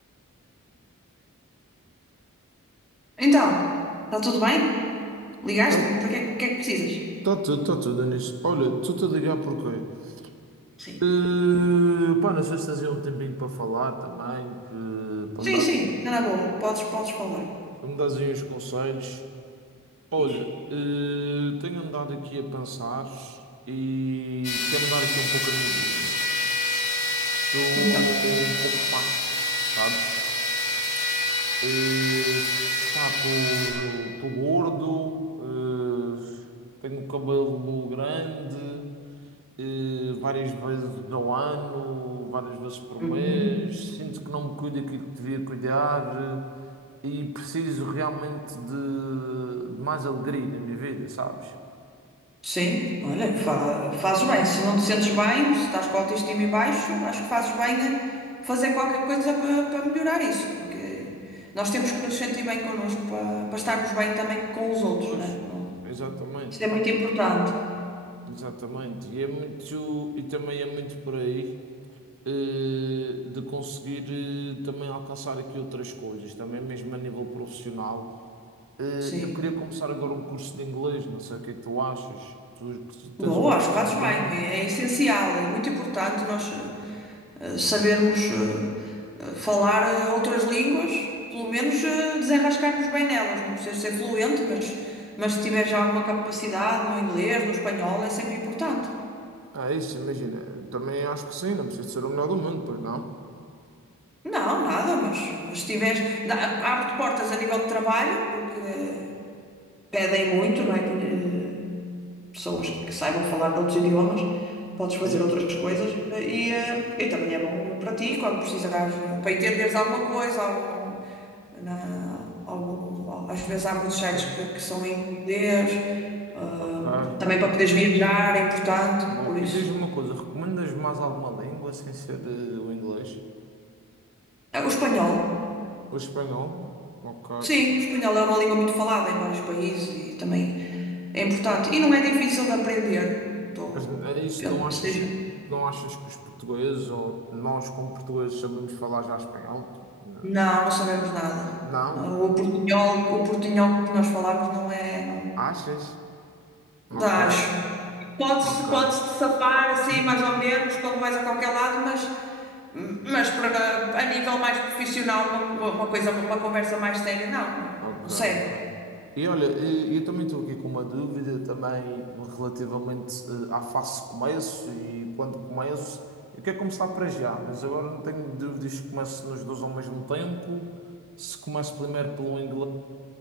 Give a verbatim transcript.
Então, está tudo bem? Ligaste-me? Então, Para que, é que que é que precisas? está tudo, está tudo nisso. Olha, estou-te a ligar porque, Sim. eh, pá, não sei se tens aí um tempinho para falar também, que, para me Sim, dar, sim, não é boa. Podes, podes falar. para me dares aí uns conselhos. Olha, Diz. eh, tenho andado aqui a pensar e quero dar aqui um pouco a minha opinião. Estou Então, um pouco pá, sabes? Eh, Pá, estou gordo, eh, tenho o cabelo grande, eh, várias vezes ao ano, várias vezes por uhum. mês, sinto que não me cuido aquilo que devia cuidar, eh, e preciso realmente de, de mais alegria na minha vida, sabes? Sim, olha, fa- fazes bem. Se não te sentes bem, se estás com a autoestima em baixo, acho que fazes bem a fazer qualquer coisa para, para melhorar isso. Porque nós temos que nos sentir bem connosco para, para estarmos bem também com os outros, Pois, né? Não- Isto exatamente, é muito importante. exatamente. E é muito, e também é muito por aí, eh, de conseguir eh, também alcançar aqui outras coisas, também mesmo a nível profissional. Eh, eu queria Sim. começar agora um curso de inglês, não sei o que é que tu achas. Tu que tens Boa, uma acho que fazes bem. profissão. É essencial, é muito importante nós eh, sabermos eh, falar eh, outras línguas, pelo menos eh, desenrascarmos bem nelas. Não precisa ser fluente, mas, mas se tiver já alguma capacidade no inglês, no espanhol, é sempre importante. Ah, isso, imagina. Também acho que sim, não precisa ser o melhor do mundo, pois não? Não, nada, mas, mas se tiveres. dá- Abre-te portas a nível de trabalho, porque pedem muito, não é? Que, pessoas que saibam falar de outros idiomas, podes fazer outras coisas e, eh, e também é bom para ti quando precisares para entenderes alguma coisa, algum, na, algum- às vezes há muitos sites que, que são em inglês, ah, Ah, também para poderes viajar é importante, por bom, e isso. diz-me uma coisa, recomendas mais alguma língua sem ser eh, o inglês? Ah, O espanhol, O espanhol? Ok. sim, o espanhol é uma língua muito falada em vários países e também é importante e não é difícil de aprender. Mas Estou, é isso, não pelo que achas, seja. não achas que os portugueses, ou nós como portugueses, sabemos falar já espanhol? Não. Não, não sabemos nada. Não? O portunhol, o portunhol que nós falamos não é. Não, Achas? Ok, dá, acho. Pode-se ok. pode-se safar assim, mais ou menos, quando vais a qualquer lado, mas, mas para, a nível mais profissional, uma, uma coisa, uma conversa mais séria, não. Ok. Sério. E olha, e- eu também estou aqui com uma dúvida também relativamente eh, à fase de começo e quando começo. Eu quero começar para já, mas agora não tenho dúvidas se começo nos dois ao mesmo tempo, se começo primeiro pelo inglês.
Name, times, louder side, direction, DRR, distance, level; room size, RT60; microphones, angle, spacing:
voice 1, 3.2-3.7 4.1-4.8 5.4-7.0 10.8-11.0 15.4-17.5 27.8-28.1 43.0-43.5 52.4-58.1 58.4-65.8 66.5-67.7 79.0-79.3 83.2-98.9 104.2-109.1 109.9-111.7 112.3-121.2 121.5-126.1 126.3-129.6 134.5-135.4 137.4-143.2 143.6-143.9 144.4-145.1 150.2-151.5 151.9-155.4 156.9-157.7 158.2-162.4 162.7-168.6, equal, ahead, -3 dB, 1.9 m, -25 dB
voice 2, 7.2-10.1 11.0-15.7 17.8-19.2 20.1-23.4 23.7-26.2 27.5-29.1 29.7-30.1 31.6-32.6 32.9-36.4 36.8-38.9 39.6-46.5 47.0-51.5 65.0-65.3 65.8-66.6 68.3-71.6 72.3-78.1 78.8-82.3 82.6-83.5 83.9-84.3 99.5-103.1 115.0-115.2 124.1-124.2 126.3-127.5 129.1-133.2 135.9-136.7 137.0-137.5 143.7-144.9 145.5-149.7 150.0-150.3 151.6-152.1 155.4-155.9 156.9-157.4 158.4-158.9 159.9-160.0 167.8-168.6 169.2-176.0 176.3-180.7 181.2-182.7, right 3 dB, 65° right, 8 dB, 0.9 m, -29 dB
sound 1, 24.4-33.7, left 1 dB, 30° left, 2.2 m, -26 dB
11.0 x 9.4 x 8.6 m, 2.2 s
head